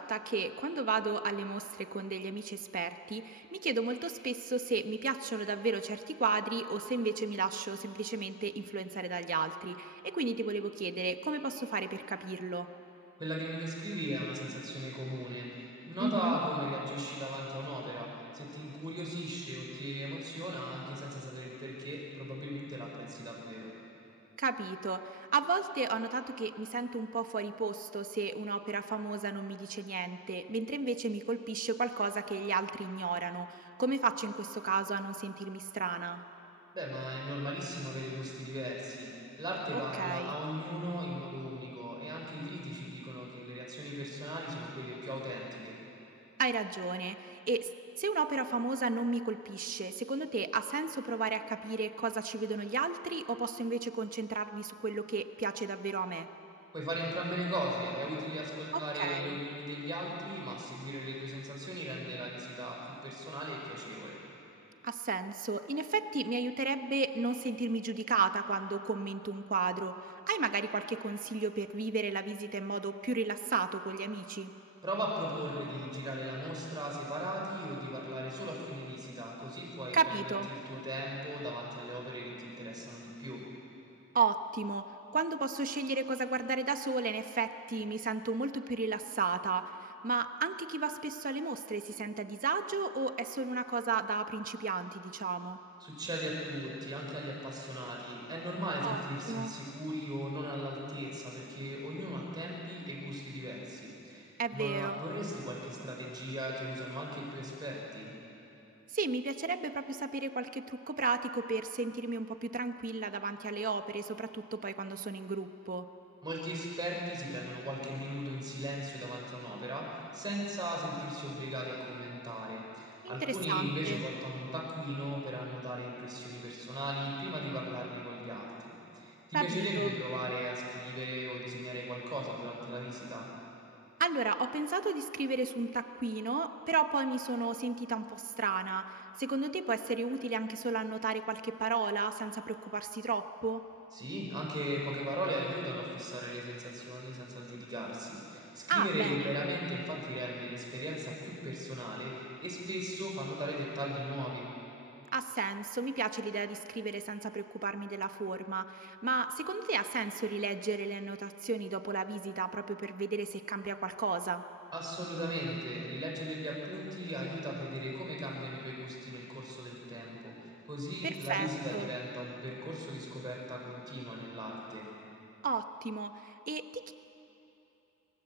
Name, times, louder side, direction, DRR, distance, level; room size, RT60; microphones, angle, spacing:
voice 1, 0.0-12.7 16.0-16.4 24.4-36.2 39.7-40.3 46.4-47.7 48.0-56.3 58.7-59.4 64.8-69.9 70.3-74.5 79.9-80.5 84.1-84.8 85.1-95.6 98.8-99.0 99.3-99.5 104.4-105.0 108.9-115.9 123.0-124.0 129.3-129.9 134.0-143.6 148.7-149.3 155.1-164.4 171.0-171.9 175.4-176.9, right 4 dB, 45° right, 9 dB, 1.1 m, -33 dB
voice 2, 13.2-23.7 36.7-45.7 56.7-64.1 74.8-83.4 95.8-108.1 116.2-133.3 143.9-154.5 164.7-174.8, equal, 20° right, -1 dB, 6.1 m, -38 dB
27.5 x 26.5 x 8.0 m, 2.9 s
head